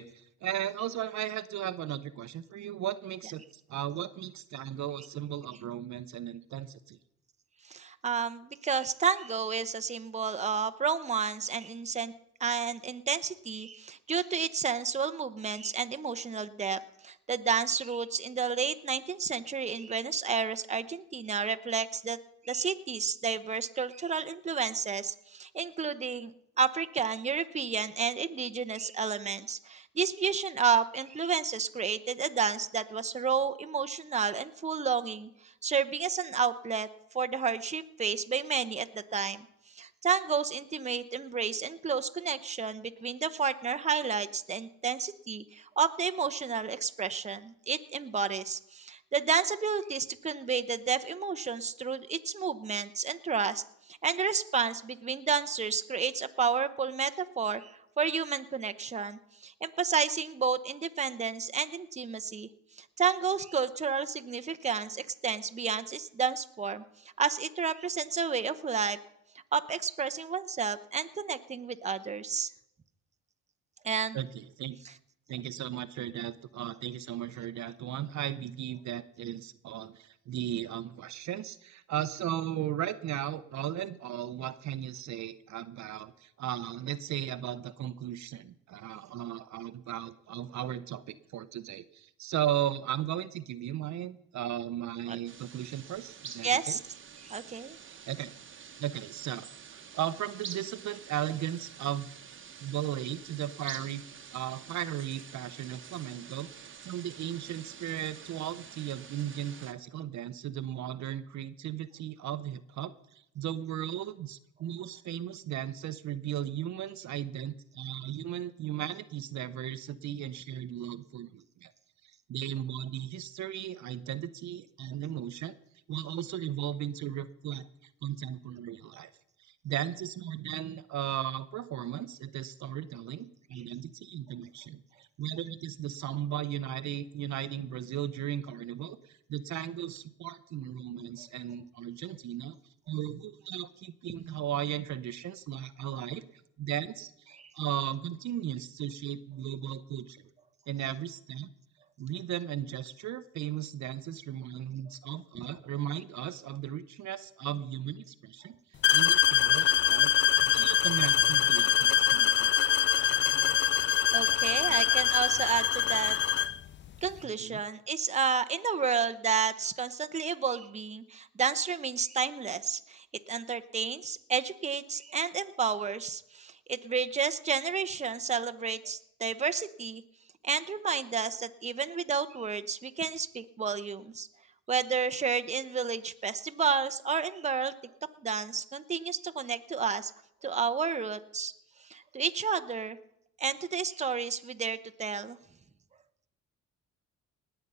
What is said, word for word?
And also, I have to have another question for you. What makes it, uh, what makes tango a symbol of romance and intensity? Um, because tango is a symbol of romance and, incen- and intensity due to its sensual movements and emotional depth. The dance roots in the late nineteenth century in Buenos Aires, Argentina reflects the, the city's diverse cultural influences, including African, European, and indigenous elements. This fusion of influences created a dance that was raw, emotional, and full longing, serving as an outlet for the hardship faced by many at the time. Tango's intimate embrace and close connection between the partner highlights the intensity of the emotional expression it embodies. The dance abilities to convey the depth emotions through its movements and trust and the response between dancers creates a powerful metaphor for human connection, emphasizing both independence and intimacy. Tango's cultural significance extends beyond its dance form, as it represents a way of life, of expressing oneself and connecting with others. And Okay, thank, thank you so much for that. Uh, thank you so much for that one. I believe that is all the um questions. Uh, so right now, all in all, what can you say about uh, let's say about the conclusion uh, uh about of our topic for today? So I'm going to give you my uh uh, my conclusion first. Is that okay? yes, okay. Okay. Okay. So, uh, from the disciplined elegance of ballet to the fiery, uh, fiery passion of flamenco, from the ancient spirituality of Indian classical dance to the modern creativity of hip hop, the world's most famous dances reveal humans' ident- uh, human humanity's diversity and shared love for movement. They embody history, identity, and emotion, while also evolving to reflect contemporary life. Dance is more than a performance, it is storytelling, identity, and connection. Whether it is the samba uniting, uniting Brazil during Carnival, the tango sparking romance in Argentina, or hula keeping Hawaiian traditions li- alive, dance uh, continues to shape global culture. In every step, rhythm and gesture, famous dances reminds of uh, remind us of the richness of human expression and the power of the connected global community. Okay, I can also add to that Mhm. conclusion is uh, in a world that's constantly evolving, dance remains timeless. It entertains, educates, and empowers. It bridges generations, celebrates diversity, and reminds us that even without words, we can speak volumes. Whether shared in village festivals or in viral TikTok dance, continues to connect to us, to our roots, to each other, and to the stories we dare to tell.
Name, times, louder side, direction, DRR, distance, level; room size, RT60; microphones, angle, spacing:
voice 1, 0.0-3.4 3.7-7.0 74.1-74.8 75.3-96.8 97.9-98.3 98.8-102.1 102.6-104.0 104.3-106.5 106.8-121.7 122.0-125.6 125.9-127.7 128.0-129.1 129.4-142.5 142.9-150.2 150.7-151.5 152.0-158.6 158.9-160.1 160.5-162.5 162.9-163.1 164.7-164.9 167.4-167.6, right 12 dB, 65° right, 14 dB, 0.7 m, -36 dB
voice 2, 7.7-12.1 12.4-22.2 22.4-35.3 35.6-36.9 37.1-39.4 39.8-53.6 54.0-62.5 63.0-66.8 67.2-69.0 69.5-72.5 73.8-74.2 95.1-95.2 96.4-96.8 97.2-97.8 158.9-159.0 163.8-166.2 167.0-180.0 180.4-184.3 184.7-187.7 188.2-190.1 190.4-191.5 191.9-193.0 193.4-195.4, right 6 dB, 25° right, 9 dB, 0.8 m, -31 dB
sound 1, 95.3-109.7, right 7 dB, 40° right, 1.1 m, -48 dB
sound 2, 158.8-166.6, left 10 dB, 40° left, 0.4 m, -24 dB
19.5 x 7.9 x 5.5 m, 0.79 s
cardioid pair, 90°, 30 cm